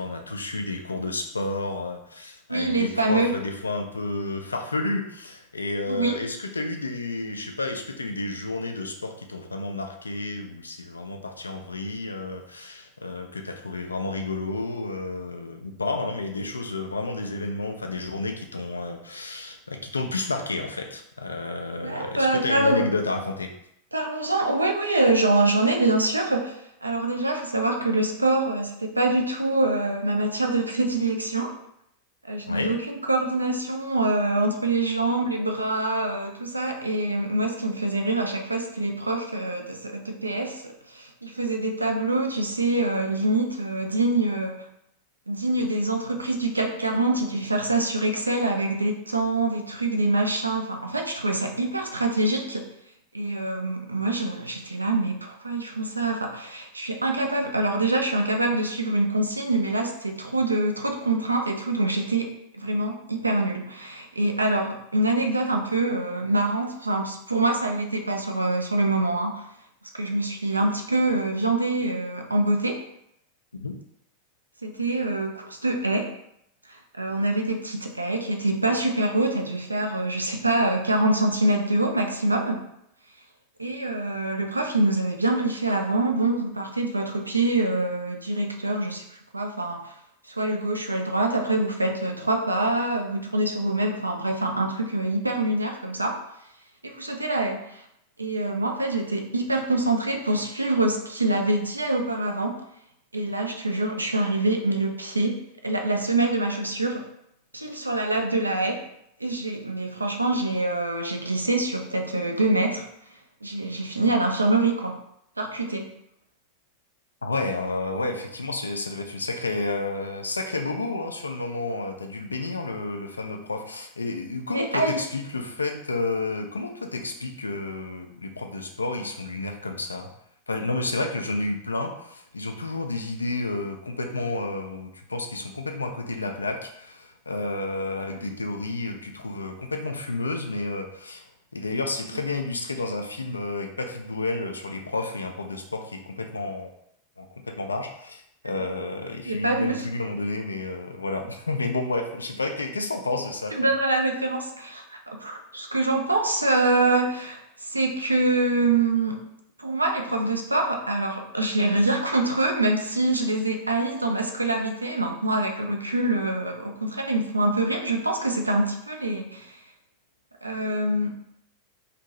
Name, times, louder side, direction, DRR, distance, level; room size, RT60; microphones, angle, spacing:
voice 1, 0.0-23.5 32.5-32.7 73.5-73.7 117.2-130.1 130.5-141.2 141.5-146.7 147.2-153.7, left 2 dB, 80° left, 5 dB, 0.3 m, -30 dB
voice 2, 2.5-3.3 5.9-6.1 21.8-22.8 23.9-31.5 32.3-44.6 45.3-52.7 53.1-69.4 69.9-72.8 74.6-76.1 76.9-82.6 83.6-89.0 89.3-89.8 90.3-96.2 96.8-97.8 98.2-102.5 103.1-107.0 107.5-108.8 109.2-112.8 113.4-115.0 115.4-115.9 124.5-125.0 138.1-138.2 149.3-149.8 153.5-159.2 159.6-169.6 170.4-171.1, right 2 dB, 80° right, 3 dB, 0.4 m, -25 dB
2.6 x 2.5 x 2.9 m, 0.75 s
figure-of-eight pair, 90°, 0 cm